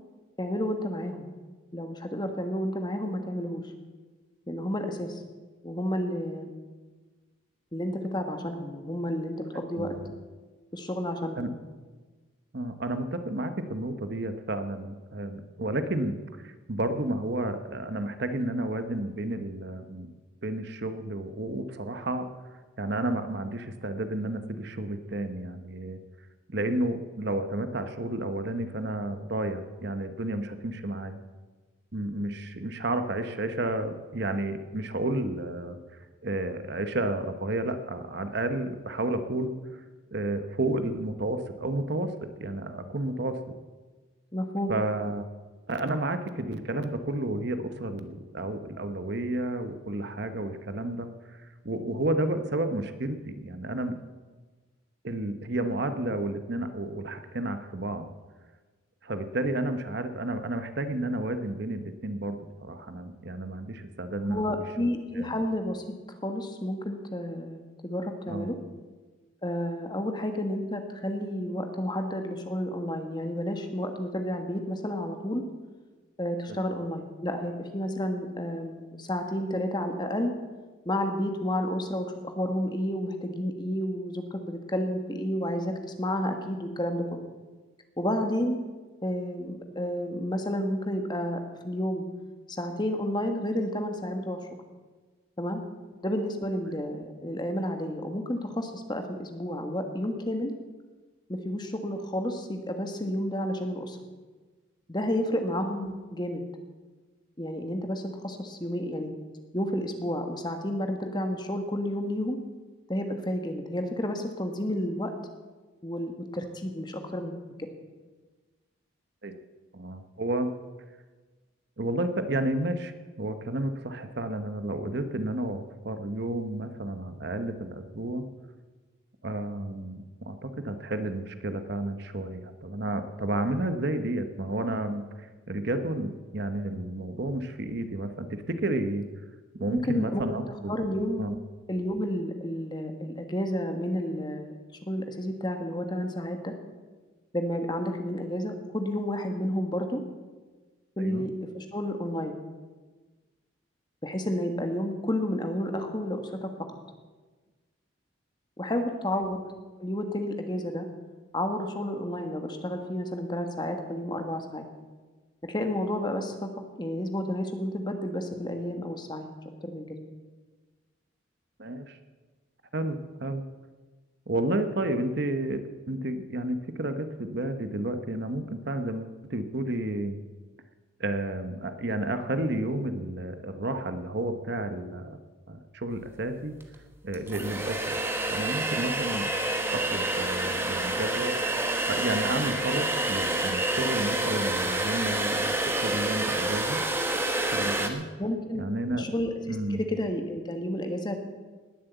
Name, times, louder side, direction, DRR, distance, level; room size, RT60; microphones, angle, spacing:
voice 1, 0.4-1.3 1.7-3.6 4.5-5.2 5.6-6.5 7.7-9.9 10.7-11.5 44.3-44.7 64.3-65.8 66.2-68.6 69.4-75.4 76.2-80.3 80.8-87.2 88.0-88.6 89.0-92.0 92.5-94.4 95.4-95.6 96.0-100.5 101.3-104.0 104.9-106.4 107.4-109.1 109.5-112.4 112.9-115.1 115.8-117.4 139.7-140.4 140.7-141.2 141.7-144.6 144.9-146.5 147.3-150.0 151.0-152.4 154.0-156.5 158.6-159.4 159.8-160.9 161.3-164.6 165.4-166.5 166.8-169.3 169.6-169.8 198.2-201.2, left 1 dB, 20° left, 5 dB, 1.4 m, -31 dB
voice 2, 9.8-10.1 11.3-11.5 12.5-20.1 20.4-22.3 22.8-26.0 26.5-31.2 31.9-35.8 36.2-39.6 40.1-43.5 44.7-45.2 45.7-54.0 55.0-58.1 59.0-64.4 64.8-64.9 65.2-65.3 68.3-68.5 76.5-76.6 96.6-96.7 119.2-119.4 119.7-120.5 121.8-128.3 129.2-139.1 139.6-140.8 141.2-141.4 151.0-151.3 171.6-172.0 172.7-173.4 174.3-175.6 175.9-180.2 181.0-185.2 185.5-186.5 187.0-189.3 189.7-191.5 191.8-196.8 197.5-198.1 198.5-199.1 199.5-199.8, right 1 dB, 55° right, 9 dB, 1.0 m, -31 dB
sound 1, 186.6-186.7 187.1-197.9, right 2 dB, 10° right, 1.2 m, -28 dB
19.5 x 7.7 x 8.1 m, 1.3 s
head